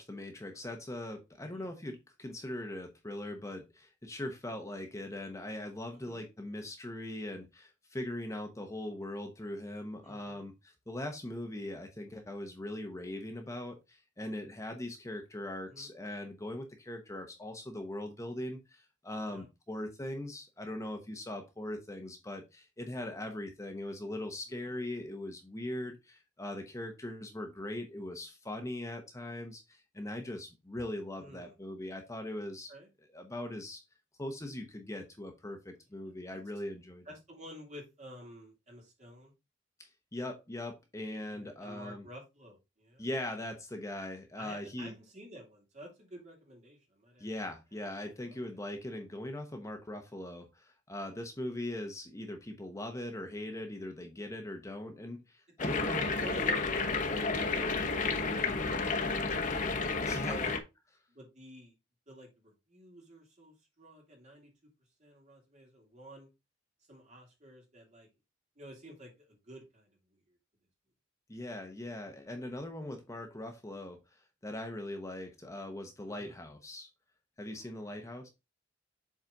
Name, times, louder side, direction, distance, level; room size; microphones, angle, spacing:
voice 1, 0.0-32.7 33.1-33.8 34.2-37.1 39.8-42.1 43.0-44.9 47.2-56.1 60.0-60.4 71.3-76.9 77.4-78.3, left 1 dB, 15° left, 0.9 m, -40 dB
voice 2, 1.4-1.7 5.9-6.2 10.0-10.5 15.7-15.9 19.3-19.5 24.5-24.8 31.2-31.5 32.7-32.9 36.3-36.4 37.0-39.3 41.3-43.1 44.4-47.3 48.0-48.4 55.6-59.8 60.2-60.6 61.1-61.7 62.1-64.5 65.0-66.3 66.9-68.1 68.6-70.4 76.1-76.3 77.5-78.3, right 1 dB, 40° right, 2.8 m, -51 dB
sound 1, 55.6-60.6, left 3 dB, 45° left, 1.0 m, -31 dB
7.4 x 4.1 x 3.8 m
head